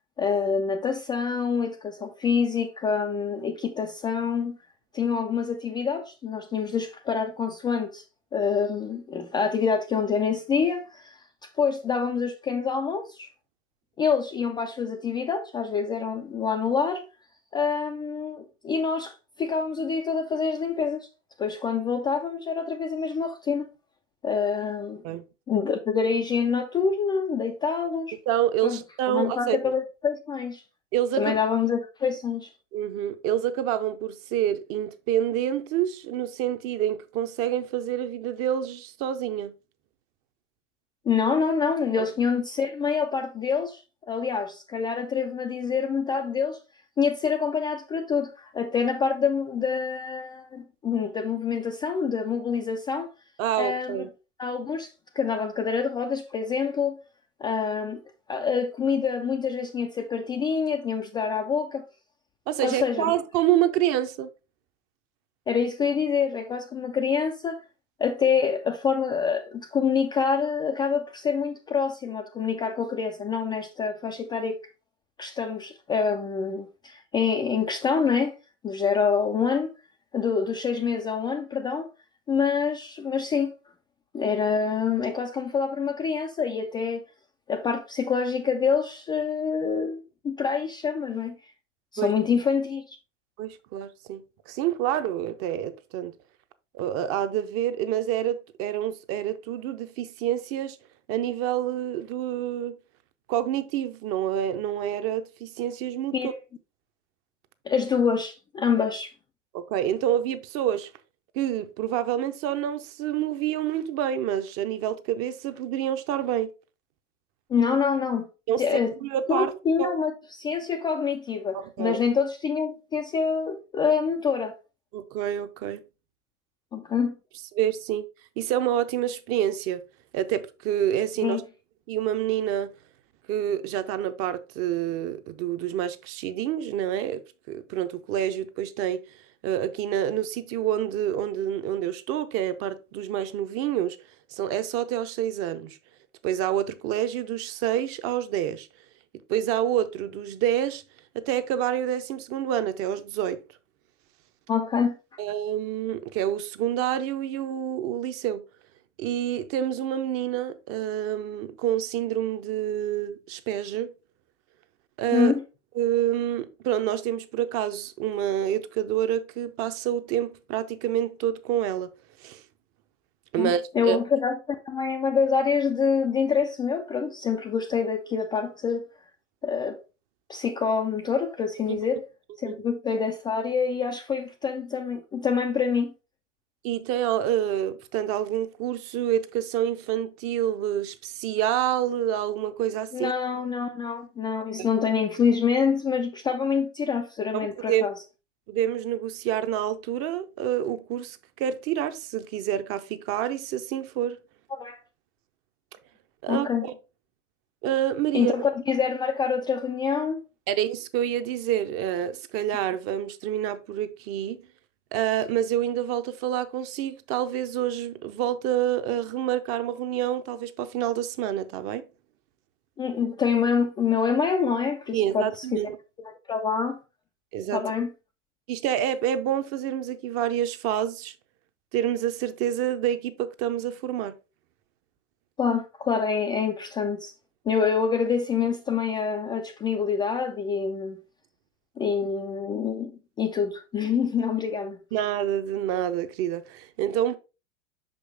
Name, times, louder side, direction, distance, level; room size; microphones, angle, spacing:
voice 1, 0.2-4.6 4.9-8.0 8.3-11.2 11.6-13.3 14.0-17.0 17.5-21.1 21.4-23.7 24.2-25.0 25.5-28.2 28.6-28.8 29.1-30.6 31.2-32.5 41.1-43.8 44.1-46.6 47.0-53.1 53.6-54.1 54.4-54.9 55.2-57.0 57.4-58.0 58.3-61.8 62.6-63.1 65.5-67.6 68.0-74.6 75.2-78.3 78.6-79.7 80.1-81.9 82.3-83.5 84.1-87.0 87.5-91.4 91.9-93.0 106.1-106.3 107.7-109.1 117.5-118.3 118.6-118.9 119.3-124.6 126.7-127.2 131.2-131.4 154.5-155.0 165.1-165.4 173.4-178.8 179.4-179.8 180.3-182.1 182.4-185.9 192.9-197.9 204.5-204.8 206.3-206.7 208.1-210.2 222.8-225.3 226.0-226.8 227.5-227.9 235.4-237.1 237.5-241.0 241.8-242.9 243.2-244.8, left 6 dB, 15° left, 0.3 m, -26 dB
voice 2, 28.3-29.6 30.9-31.4 32.7-39.5 42.0-42.1 53.4-54.1 62.5-64.3 92.0-92.1 93.4-96.1 96.7-100.8 101.1-102.7 103.3-106.3 109.5-110.9 111.3-116.5 118.5-118.6 119.0-119.5 119.8-119.9 121.5-122.0 124.9-125.8 127.6-128.1 128.4-129.8 130.1-131.4 131.9-132.7 133.3-137.2 137.5-139.0 139.4-144.0 144.3-145.8 146.2-148.7 149.3-150.8 151.1-153.4 155.2-158.4 159.0-163.9 165.0-165.3 165.8-171.9 172.2-172.4 173.3-174.0 181.7-181.8 182.4-182.6 186.6-193.1 194.6-194.7 197.3-197.9 198.5-204.2 206.2-206.5 207.6-208.3 210.5-214.4 214.9-221.8 224.9-225.8 227.3-227.6 228.5-231.1 231.7-234.1 244.9-247.2, right 11 dB, 40° right, 0.7 m, -27 dB
6.2 x 5.2 x 3.4 m
hypercardioid pair, 95°, 37 cm